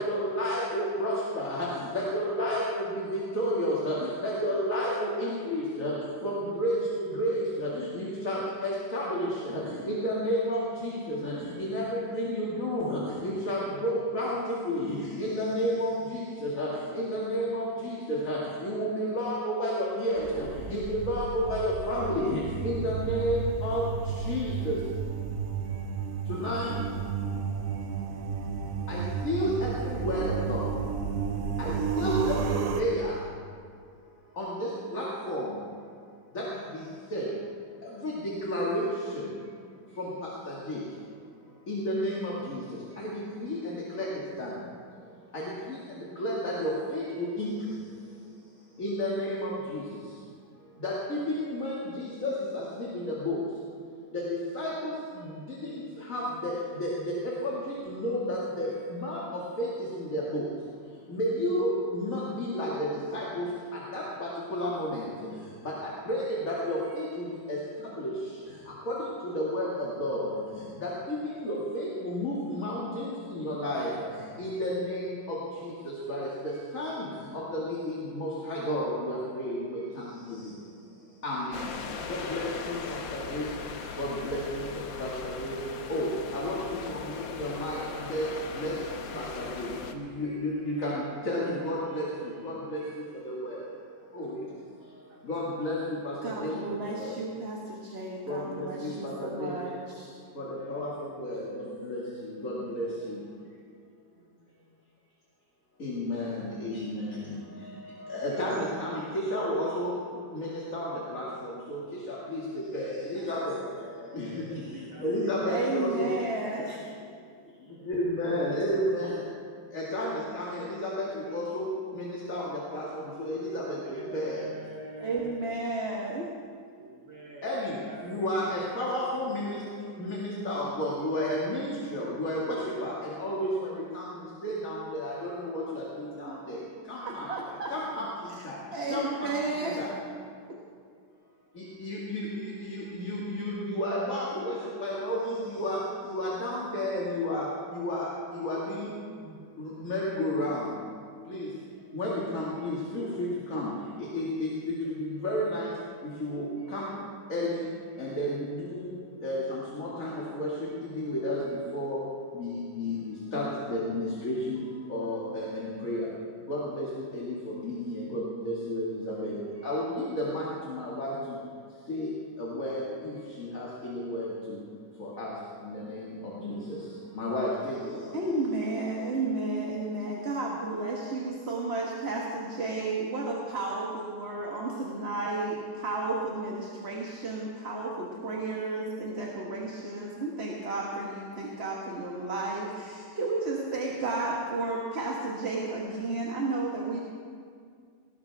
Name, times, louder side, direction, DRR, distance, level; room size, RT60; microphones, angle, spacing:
voice 1, 0.0-25.0 25.6-25.9 26.2-27.8 28.9-33.2 34.3-35.7 36.3-37.4 37.8-39.5 39.9-44.6 45.0-50.2 50.6-53.6 54.1-85.6 85.9-88.9 89.1-97.2 98.3-99.6 100.3-103.2 105.8-113.6 114.1-116.1 117.6-119.3 119.7-124.5 127.4-129.7 130.0-137.3 137.7-138.6 138.9-139.9 141.5-148.9 149.2-150.8 151.2-156.9 157.3-166.1 166.4-171.4 171.8-174.6 175.0-178.1, equal, 40° left, -5 dB, 2.6 m, -32 dB
sound 1, 20.2-32.8, right 6 dB, 55° right, 1.0 m, -32 dB
sound 2, 81.5-89.9, left 5 dB, 75° left, 1.7 m, -39 dB
voice 2, 94.0-94.7 95.1-95.2 100.2-101.2 103.1-103.2 104.1-104.6 106.2-107.0 107.4-108.1 113.2-115.3 115.7-117.0 117.7-118.4 123.4-125.5 126.8-128.4 137.5-137.8 139.8-140.0, right 1 dB, 80° right, -2 dB, 4.4 m, -48 dB
voice 3, 96.2-100.1 115.5-116.8 125.0-126.3 137.0-137.7 138.4-138.5 138.7-139.8 178.1-197.0, right 2 dB, 35° right, -2 dB, 1.6 m, -32 dB
20.0 x 18.5 x 3.5 m, 2.2 s
omnidirectional pair, 2.1 m